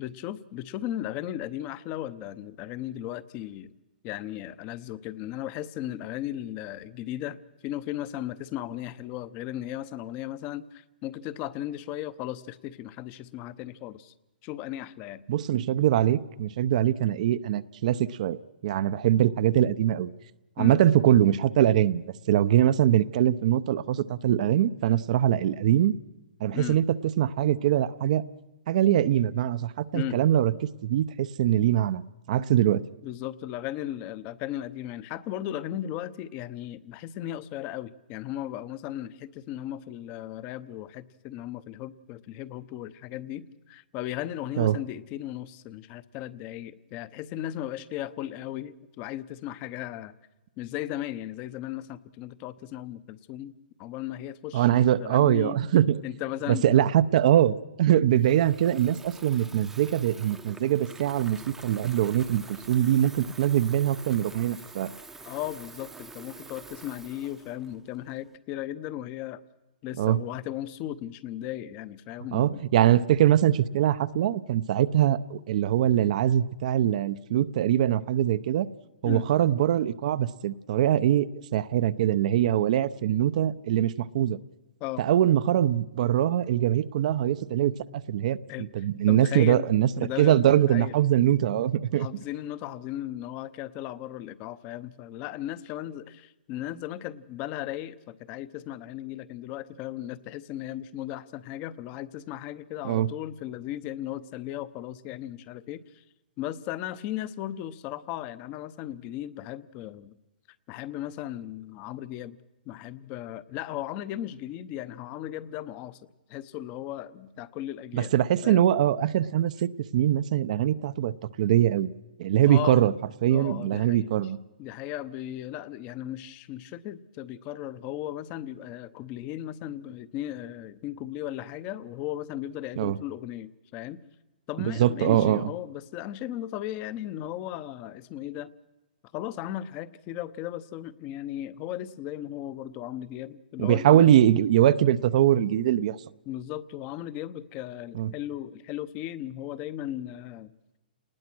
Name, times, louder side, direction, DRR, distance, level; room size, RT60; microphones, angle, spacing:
voice 1, 0.0-3.7 4.0-7.4 7.6-14.1 14.4-15.2 20.6-20.8 26.5-26.8 29.9-30.2 33.0-50.1 50.6-53.5 53.8-55.6 56.0-56.8 65.3-69.4 69.8-72.6 79.0-79.3 84.8-85.0 88.5-89.6 90.0-90.9 91.9-106.0 106.4-110.2 110.7-112.4 112.7-116.0 116.3-118.1 118.4-118.7 122.5-122.8 123.3-124.1 124.6-134.0 134.5-138.5 139.1-144.1 146.3-150.5, left 13 dB, 25° left, 17 dB, 0.8 m, -36 dB
voice 2, 15.3-18.4 18.6-20.1 20.6-25.9 26.4-28.2 28.7-30.5 30.8-32.0 32.3-32.8 44.6-44.8 54.5-56.0 56.5-64.9 70.0-70.2 72.3-78.7 79.0-84.4 85.0-88.4 88.7-89.9 90.2-92.1 102.8-103.1 117.9-121.1 121.4-121.9 122.2-122.9 123.2-124.4 132.8-133.0 134.6-135.5 143.6-146.0 147.9-148.1, right 11 dB, 45° right, 14 dB, 0.7 m, -23 dB
Water tap faucet / Fill (with liquid), 58.1-68.4, right 3 dB, 5° right, 0.8 m, -47 dB
28.5 x 19.5 x 6.2 m, 1.0 s
hypercardioid pair, 155°, 5 cm